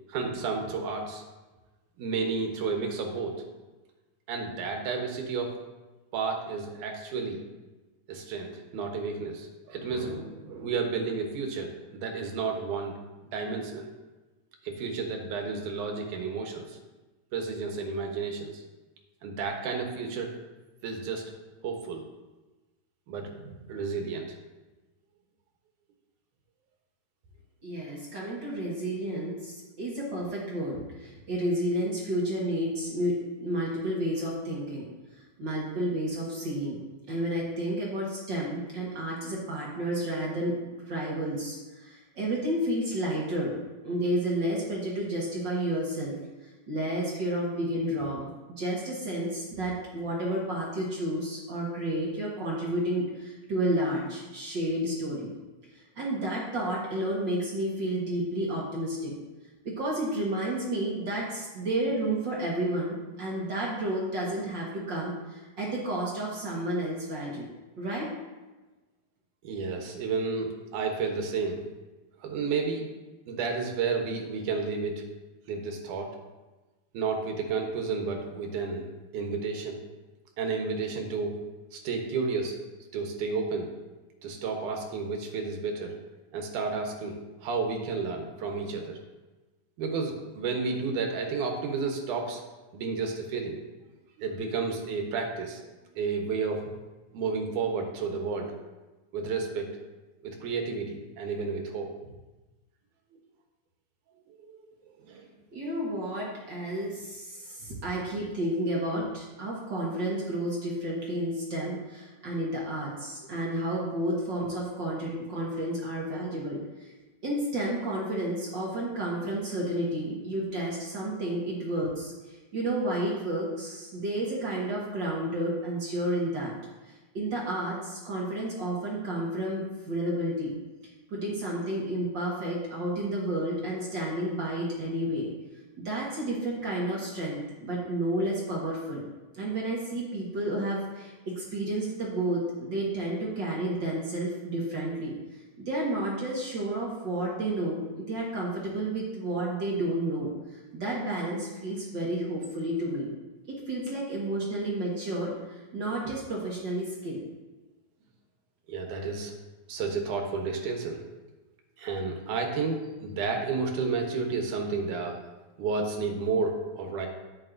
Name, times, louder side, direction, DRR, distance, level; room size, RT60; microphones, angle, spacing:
voice 1, 0.1-1.2 2.0-3.4 4.3-5.6 6.1-7.4 8.1-13.0 13.3-13.9 14.6-16.8 17.3-18.6 19.2-20.4 20.8-21.3 21.6-22.0 23.1-24.4 69.4-71.7 72.2-72.9 73.3-75.1 75.5-76.2 76.9-78.9 79.1-79.8 80.4-81.4 81.7-82.6 82.9-83.7 84.2-85.9 86.3-89.0 89.8-92.4 92.7-93.6 94.2-96.7 97.1-98.5 99.1-99.7 100.2-101.9 104.4-104.6 105.0-105.3 158.7-159.3 159.7-161.0 161.8-165.2 165.6-167.1, right 4 dB, 90° right, 2 dB, 2.6 m, -31 dB
voice 2, 27.6-34.9 35.4-36.8 37.1-43.6 43.8-46.2 46.7-48.3 48.6-55.3 55.7-59.1 59.7-67.5 67.8-68.1 105.5-116.9 117.2-126.5 126.8-130.5 131.1-135.3 135.9-139.0 139.3-145.1 145.7-150.3 150.8-153.1 153.5-157.3, right 1 dB, 45° right, -4 dB, 1.7 m, -31 dB
9.3 x 9.3 x 2.6 m, 1.2 s
omnidirectional pair, 3.4 m